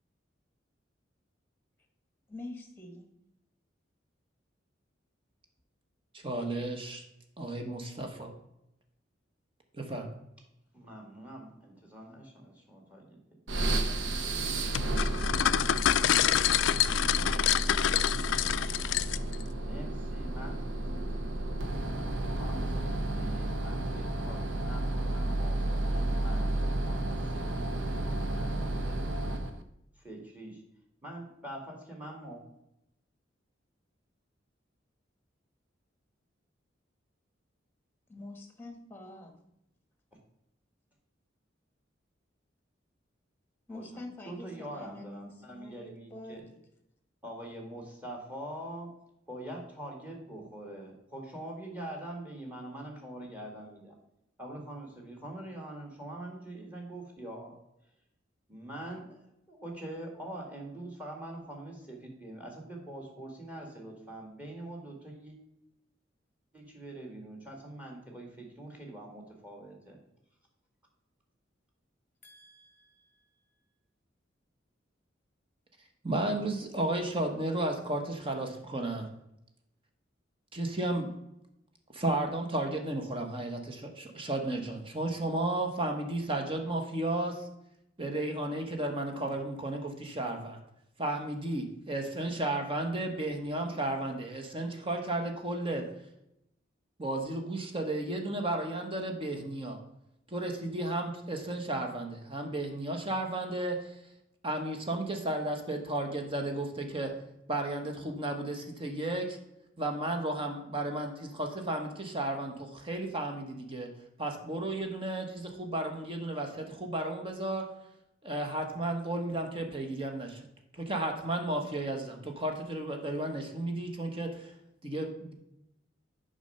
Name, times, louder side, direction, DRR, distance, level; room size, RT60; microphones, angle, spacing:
voice 1, 2.3-3.0 38.1-39.4 43.7-46.6 72.2-73.7, left 2 dB, 10° left, 4 dB, 1.4 m, -46 dB
voice 2, 6.1-7.0 7.4-8.3 9.8-10.1 76.0-79.1 80.5-81.1 81.9-87.5 88.0-90.6 91.0-95.9 97.0-99.8 100.3-103.9 104.4-107.1 107.5-109.4 109.8-113.9 114.2-117.6 118.2-120.5 120.7-124.5 124.8-125.3, right 1 dB, 30° right, 4 dB, 1.2 m, -33 dB
voice 3, 10.7-13.2 13.7-14.6 19.6-20.6 22.2-29.1 30.0-30.6 31.0-32.4 43.7-46.4 47.2-48.9 49.3-54.0 54.4-57.6 58.5-65.4 66.5-70.0, right 1 dB, 10° right, 1 dB, 1.9 m, -44 dB
sound 1, 13.5-29.6, right 1 dB, 85° right, 0.8 m, -32 dB
sound 2, 14.7-19.4, left 11 dB, 80° left, 0.3 m, -27 dB
6.9 x 5.5 x 5.5 m, 0.81 s
head